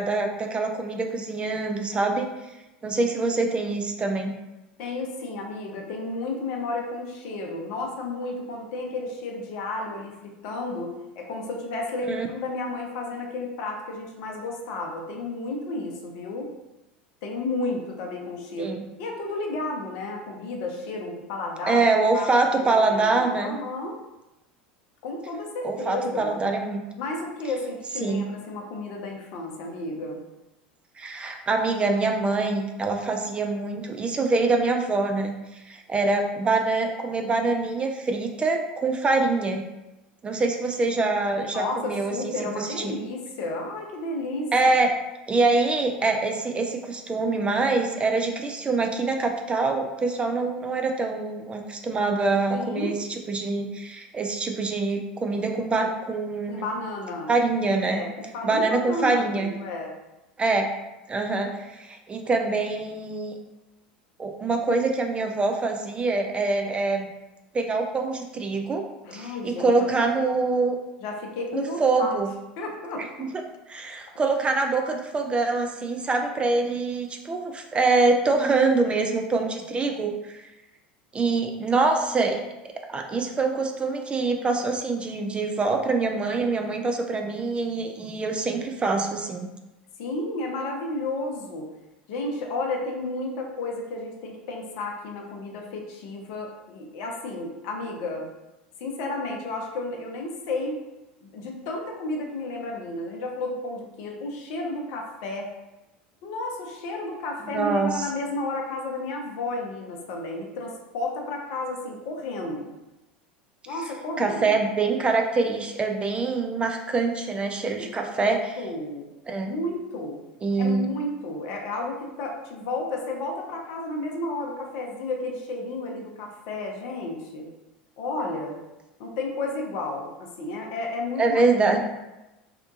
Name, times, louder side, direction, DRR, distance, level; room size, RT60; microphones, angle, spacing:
voice 1, 0.0-2.3 2.8-4.4 12.1-12.3 18.6-18.8 21.7-23.6 25.6-26.8 28.0-28.3 31.0-39.6 40.2-43.0 44.5-44.9 45.3-56.7 57.3-58.0 58.4-59.5 60.4-60.7 61.1-63.3 64.2-67.1 67.5-68.8 69.1-70.8 71.5-72.3 73.0-73.3 73.7-80.5 81.1-82.4 82.9-89.5 107.4-108.1 114.2-118.6 119.3-119.5 120.4-120.9 131.2-131.8, right 3 dB, 20° right, 3 dB, 0.3 m, -25 dB
voice 2, 4.8-16.5 17.2-18.7 19.0-21.8 22.1-22.3 22.6-24.0 25.0-26.3 27.0-30.2 41.5-44.7 52.5-53.0 56.5-57.3 57.8-59.9 69.0-70.1 71.0-72.2 72.6-73.3 90.0-91.7 92.1-98.3 98.8-100.8 101.2-105.5 106.2-112.7 113.7-114.6 117.7-117.9 118.6-119.1 119.5-120.2 120.5-127.5 128.0-128.6 129.0-131.4, left 2 dB, 60° left, 1 dB, 0.6 m, -32 dB
2.8 x 2.2 x 2.5 m, 1.0 s
hypercardioid pair, 80°, 5 cm